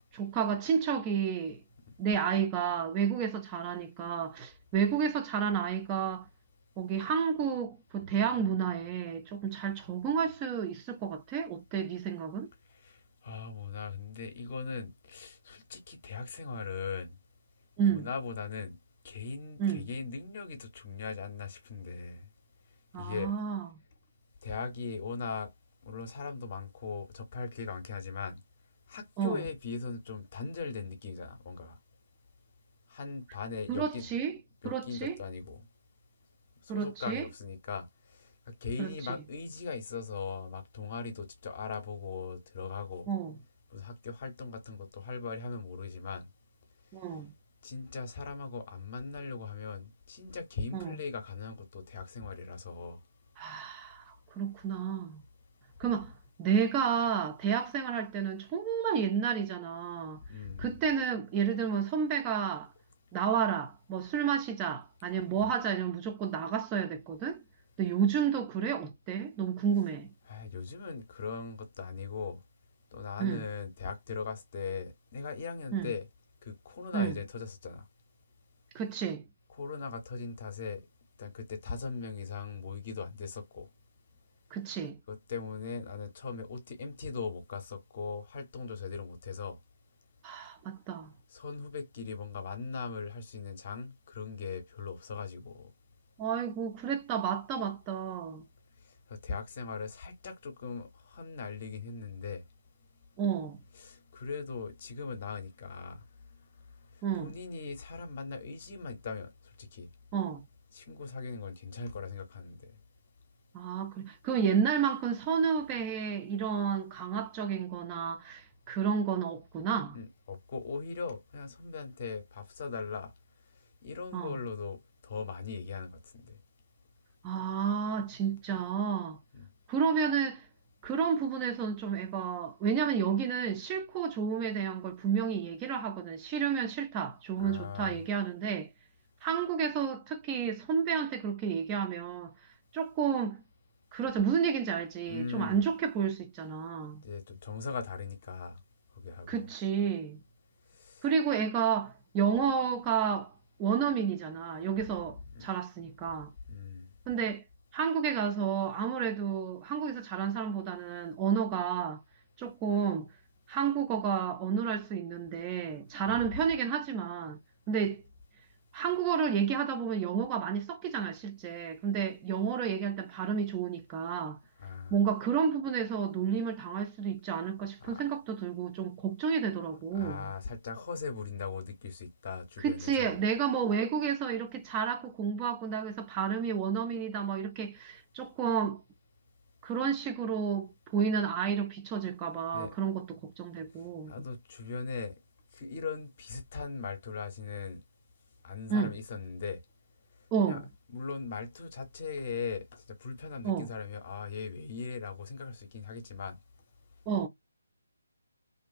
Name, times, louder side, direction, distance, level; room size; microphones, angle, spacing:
voice 1, 0.1-1.6 2.0-6.3 6.8-12.5 17.8-18.1 19.6-19.9 22.9-23.7 29.2-29.4 33.7-34.4 34.6-35.2 36.7-37.3 38.8-39.2 43.1-43.3 46.9-47.3 50.7-51.0 53.4-55.2 55.8-56.1 56.4-60.2 60.6-62.7 63.1-67.4 67.8-70.1 73.2-73.4 75.7-75.9 76.9-77.2 78.7-79.2 84.5-85.0 90.2-91.1 96.2-98.4 103.2-103.6 107.0-107.3 110.1-110.4 113.5-120.0 124.1-124.3 127.2-129.2 129.7-130.5 130.8-138.7 139.2-142.3 142.7-143.4 143.9-147.0 149.3-150.2 151.0-153.3 153.6-156.3 157.1-157.4 157.7-162.0 162.4-163.1 163.5-167.4 167.7-168.0 168.7-174.4 174.9-180.3 182.6-188.8 189.6-194.1 198.7-198.9 200.3-200.7 203.4-203.7 207.1-207.3, right 7 dB, 20° right, 0.3 m, -31 dB
voice 2, 13.2-17.1 17.9-18.8 19.0-22.2 22.9-23.3 24.4-25.5 25.8-28.4 28.9-31.8 32.9-34.1 34.6-35.7 36.6-37.9 38.5-43.1 43.7-46.3 47.6-53.0 60.3-60.7 70.3-72.4 72.9-76.1 76.4-77.8 79.5-80.8 81.2-83.7 85.1-89.6 91.3-95.7 99.1-102.4 103.7-106.0 107.1-109.3 109.6-109.9 110.7-112.7 119.9-123.1 123.8-126.4 129.3-129.5 137.4-138.0 145.1-145.6 147.0-148.6 149.0-149.5 150.8-151.0 155.3-155.5 156.5-156.9 174.6-175.0 177.8-177.9 179.9-183.1 192.5-192.7 194.1-195.2 195.5-197.8 198.4-199.6 200.4-200.6 200.9-206.4, left 5 dB, 35° left, 0.7 m, -39 dB
2.6 x 2.4 x 2.2 m
figure-of-eight pair, 150°, 0 cm